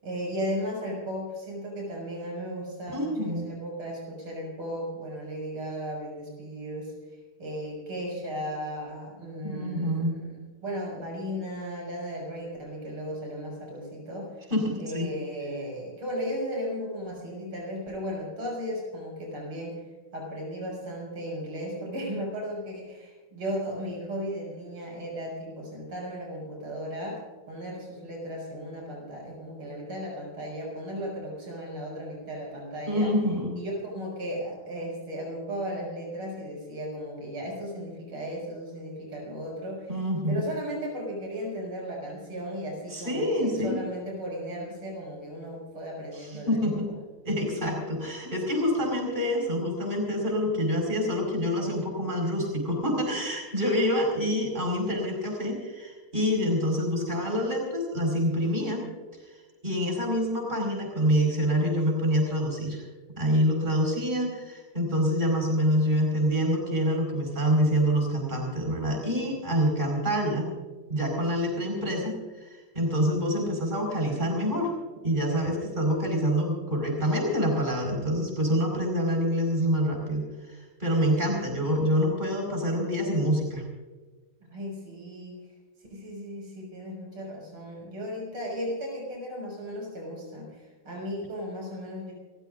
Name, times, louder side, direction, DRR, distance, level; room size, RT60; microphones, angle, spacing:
voice 1, 0.0-6.9 7.4-14.5 14.8-19.8 20.1-27.2 27.5-33.1 33.6-40.0 40.3-46.8 84.4-85.4 85.9-92.1, equal, 85° right, -2 dB, 7.3 m, -35 dB
voice 2, 2.9-3.5 9.4-10.1 14.5-15.1 32.9-33.5 39.9-40.4 42.9-43.8 46.1-46.9 47.2-58.8 59.6-62.9 63.2-70.5 70.9-74.7 75.0-83.6, equal, 20° right, 0 dB, 5.2 m, -26 dB
29.5 x 15.0 x 2.6 m, 1.3 s
omnidirectional pair, 2.3 m